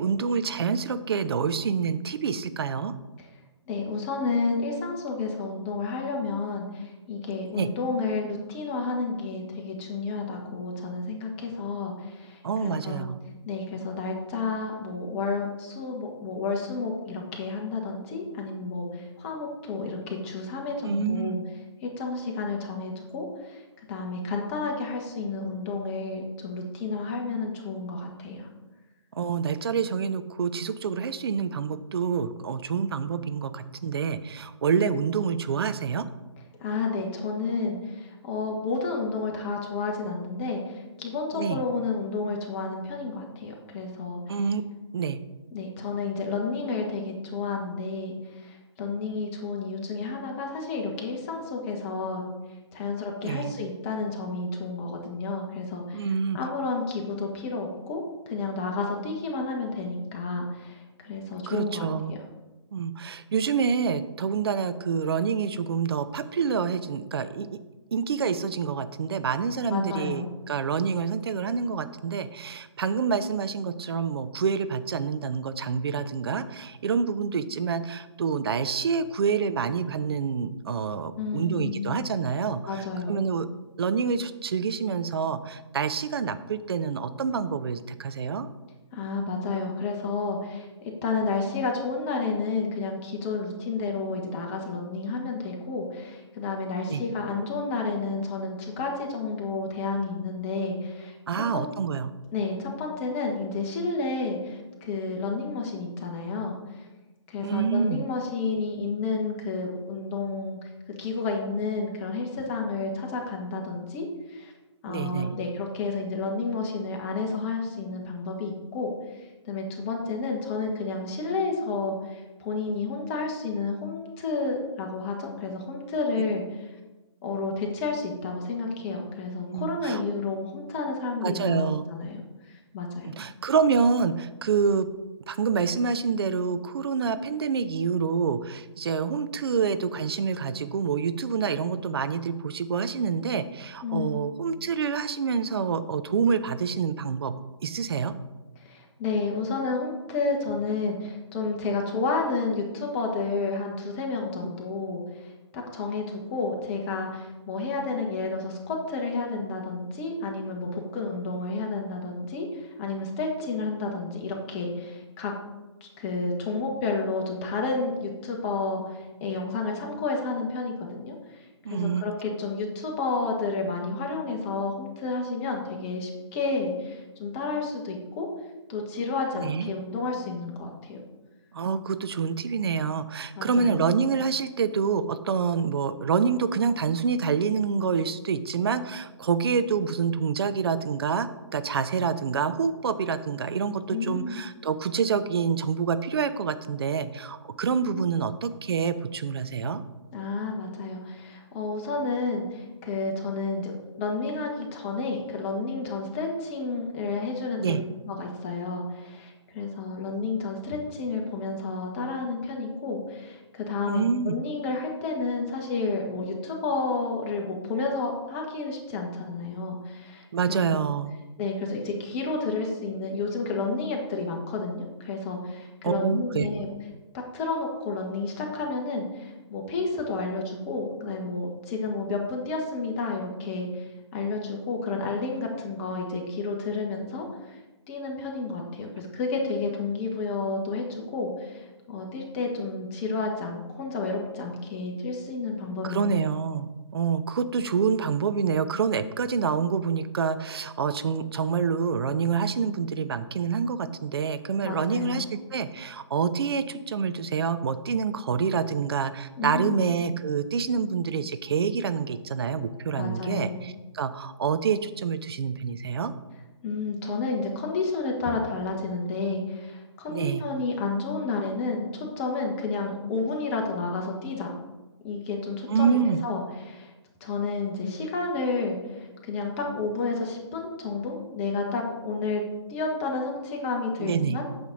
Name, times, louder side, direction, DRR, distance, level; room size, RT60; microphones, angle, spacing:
voice 1, 0.0-2.9 7.6-7.7 12.4-13.2 20.8-21.4 29.1-36.1 41.3-41.6 44.3-44.6 44.9-45.2 53.2-53.5 55.9-56.4 61.5-62.2 62.7-67.6 67.9-82.8 83.1-83.5 83.8-88.5 96.9-97.0 101.3-102.1 107.4-108.1 114.9-115.3 129.5-130.0 131.2-131.8 133.0-134.9 135.3-147.3 147.6-148.1 171.6-172.1 179.3-179.7 181.5-199.8 207.6-207.8 213.8-214.4 220.3-221.1 225.8-226.5 245.8-266.1 270.1-270.4 275.7-276.2 284.0-284.4, right 6 dB, 55° right, 12 dB, 0.6 m, -27 dB
voice 2, 3.7-13.0 13.4-21.4 21.8-23.6 23.9-28.5 36.6-44.4 45.5-52.2 52.7-56.1 56.3-62.2 69.7-70.3 81.2-82.1 82.7-83.3 88.9-90.7 91.0-101.7 102.3-106.8 107.3-110.7 111.0-114.5 114.8-126.7 127.2-132.2 132.5-133.1 143.8-144.3 148.6-165.3 165.8-178.3 178.7-181.0 183.4-183.8 193.9-194.4 200.1-203.7 204.0-220.6 221.4-226.7 227.3-237.6 237.9-246.1 254.6-255.2 259.4-259.9 263.0-263.6 266.6-274.5 275.0-276.9 277.2-282.4 282.7-284.5, left 3 dB, 25° left, 1 dB, 1.5 m, -31 dB
8.5 x 6.2 x 4.0 m, 1.1 s
figure-of-eight pair, 140°, 15 cm